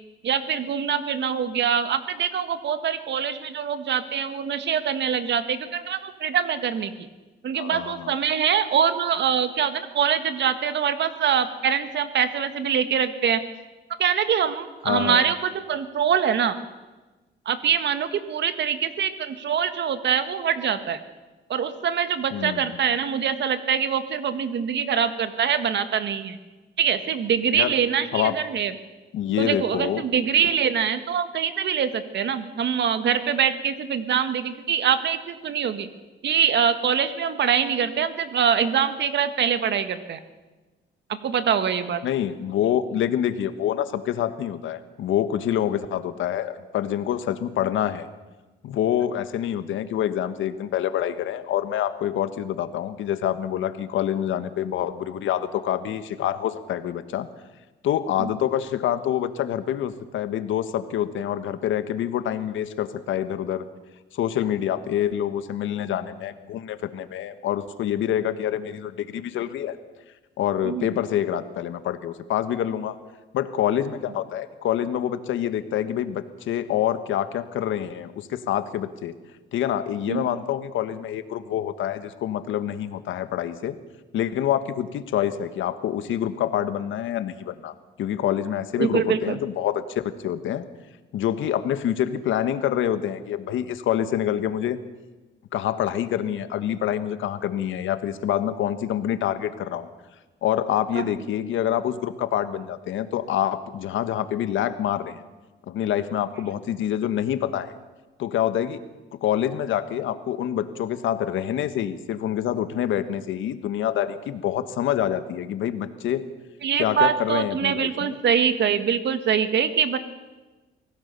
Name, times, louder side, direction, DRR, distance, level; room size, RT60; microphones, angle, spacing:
voice 1, 0.2-7.1 7.4-13.4 14.0-16.6 17.4-21.0 21.5-26.4 26.8-28.7 29.4-35.9 36.2-40.2 41.2-42.0 58.2-58.3 70.6-70.9 80.1-80.2 88.8-89.4 100.9-101.0 116.6-120.0, right 8 dB, 65° right, 10 dB, 1.7 m, -24 dB
voice 2, 7.5-8.1 14.8-15.3 22.3-22.8 27.5-27.7 28.1-28.3 29.1-30.0 42.0-48.1 48.6-57.3 57.8-63.6 64.1-69.8 70.4-73.0 73.3-79.1 79.5-83.8 84.1-90.6 91.1-94.8 95.5-99.9 100.4-105.2 105.7-107.7 108.2-108.8 109.2-116.2 116.8-118.1, left 10 dB, 80° left, 11 dB, 1.4 m, -26 dB
25.0 x 17.0 x 6.9 m, 1.2 s
cardioid pair, 90°, 20 cm